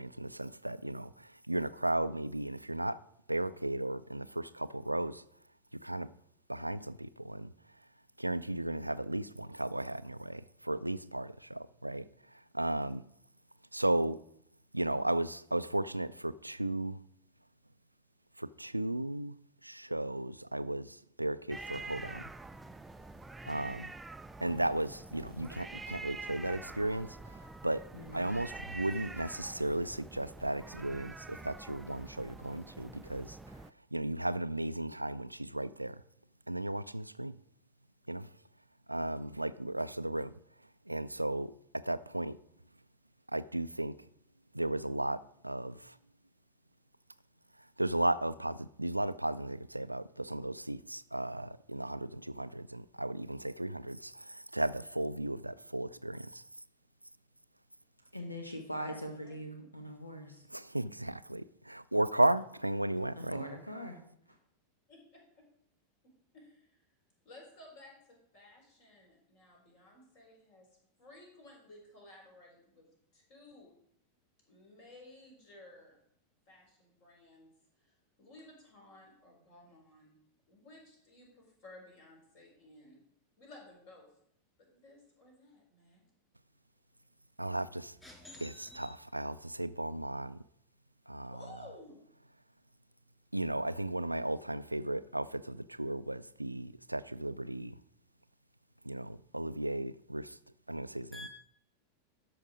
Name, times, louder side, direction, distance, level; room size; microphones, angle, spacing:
voice 1, 0.0-3.0 3.3-5.2 5.8-6.1 6.5-7.5 8.2-12.1 12.5-13.0 13.7-14.2 14.7-17.0 18.4-19.3 19.6-22.2 23.5-23.9 24.4-27.8 28.1-33.4 33.9-36.0 36.5-37.3 38.1-38.3 38.9-40.3 40.9-42.4 43.3-44.0 44.5-46.0 47.8-56.4 60.5-63.4 87.4-87.9 88.4-90.4 91.1-91.4 93.3-97.8 98.8-100.4 100.7-101.2, right 1 dB, 85° right, 0.3 m, -35 dB
sound 1, 21.5-33.7, right 3 dB, 10° right, 0.3 m, -47 dB
voice 2, 27.9-28.4 58.1-60.4 63.1-64.0, equal, 85° left, 1.2 m, -42 dB
voice 3, 64.9-65.4 66.3-66.8 67.2-70.7 71.0-72.9 73.1-73.7 74.5-76.0 76.5-77.5 77.8-80.2 80.5-83.0 83.4-84.1 84.6-86.1 91.3-92.1, left 2 dB, 50° left, 4.3 m, -56 dB
voice 4, 88.0-88.9 101.1-101.3, left 1 dB, 10° left, 3.7 m, -49 dB
12.5 x 5.2 x 5.0 m
figure-of-eight pair, 90°, 0 cm